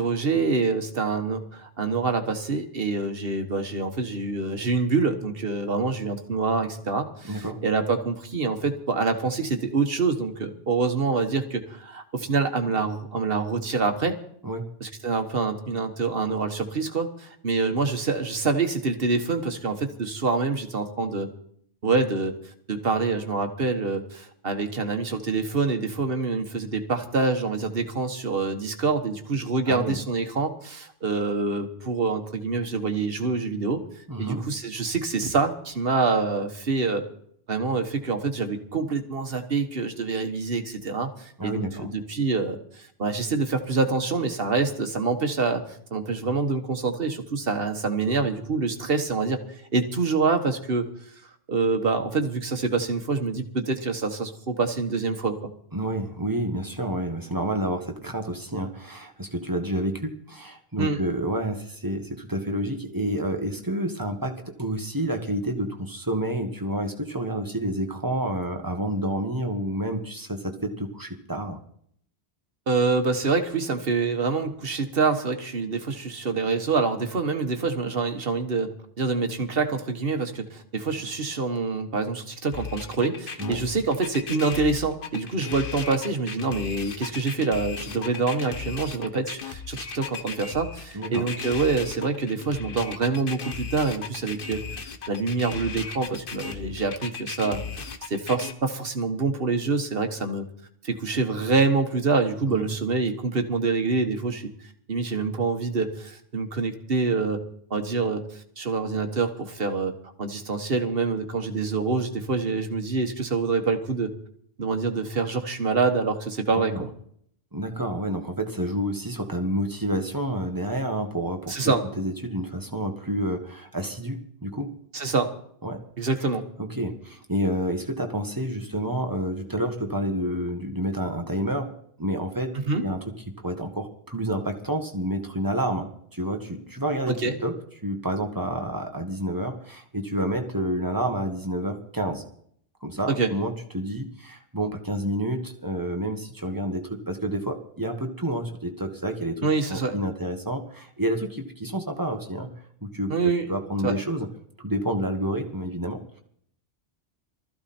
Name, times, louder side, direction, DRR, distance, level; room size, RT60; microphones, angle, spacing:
voice 1, 0.0-14.2 14.8-21.3 21.8-22.3 22.7-33.8 34.2-37.0 37.5-49.4 49.7-50.9 51.5-55.5 60.8-61.0 72.7-100.5 100.8-104.5 104.9-107.4 107.7-109.9 110.2-114.1 114.6-116.9 121.5-121.8 124.9-125.3 126.0-126.5 132.7-132.8 137.1-137.4 143.1-143.3 149.4-150.0 153.1-153.5 153.8-154.0, right 4 dB, 60° right, 6 dB, 1.7 m, -26 dB
voice 2, 7.3-7.6 14.4-14.7 29.7-30.0 34.1-34.4 41.4-41.9 55.7-71.6 83.4-83.6 90.9-91.2 102.5-102.7 116.5-116.8 117.5-124.7 125.6-125.8 126.6-131.7 132.0-133.0 133.4-137.1 137.4-137.6 137.8-142.2 142.8-152.5 152.8-153.1 153.5-154.3 154.6-156.0, right 1 dB, 20° right, 4 dB, 1.7 m, -29 dB
sound 1, 82.5-98.5, left 6 dB, 55° left, 1.2 m, -36 dB
20.0 x 14.0 x 4.4 m, 0.64 s
omnidirectional pair, 1.1 m